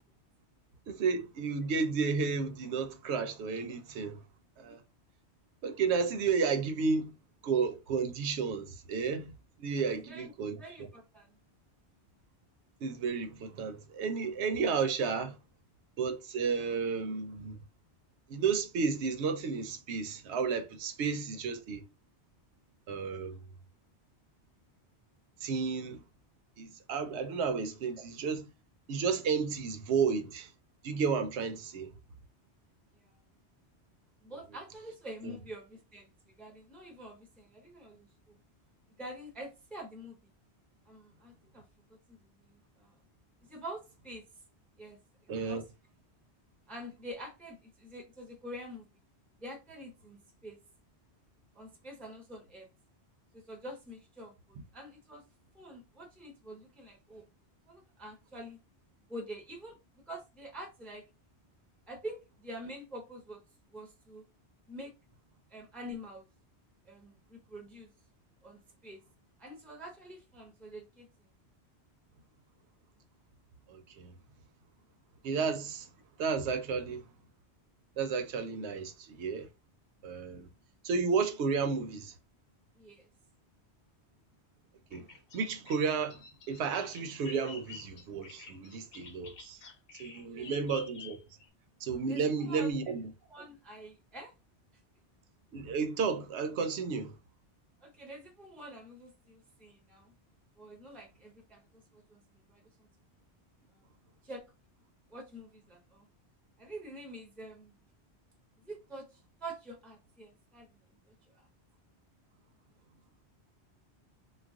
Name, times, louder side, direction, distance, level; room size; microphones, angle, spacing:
voice 1, 0.9-4.2 4.6-4.8 5.6-7.1 7.4-9.3 9.6-10.6 12.8-15.4 16.0-17.6 18.3-21.8 22.9-23.4 25.4-26.0 26.6-28.5 28.9-30.5 30.8-31.9 35.2-35.4 45.3-45.6 73.7-74.1 75.2-75.9 76.2-77.0 78.0-79.5 80.0-80.5 80.8-82.1 84.9-85.0 85.3-86.2 86.5-89.6 90.0-91.2 91.8-93.0 95.5-97.1, right 5 dB, 80° right, 0.8 m, -32 dB
voice 2, 9.9-11.4 34.2-36.1 36.4-38.4 39.0-40.2 40.9-41.6 42.1-42.9 43.5-44.2 44.8-45.0 45.2-45.6 46.7-48.9 49.4-50.6 51.5-52.7 53.3-55.2 55.5-57.3 57.7-58.6 59.1-59.8 60.1-61.1 61.9-63.4 63.7-64.2 64.7-64.9 65.5-66.3 66.9-67.9 68.4-69.0 69.4-71.1 82.8-83.1 90.2-90.5 92.0-92.9 93.3-94.3 97.8-100.1 100.6-101.6 101.9-102.2 102.5-102.6 103.7-103.8 104.2-104.4 105.1-106.1 106.6-107.8 108.6-109.1 109.4-110.7 111.4-111.5, right 1 dB, ahead, 0.5 m, -46 dB
Bird vocalization bird call bird song, 84.9-91.5, left 4 dB, 65° left, 0.8 m, -50 dB
2.4 x 2.2 x 3.5 m
omnidirectional pair, 1.1 m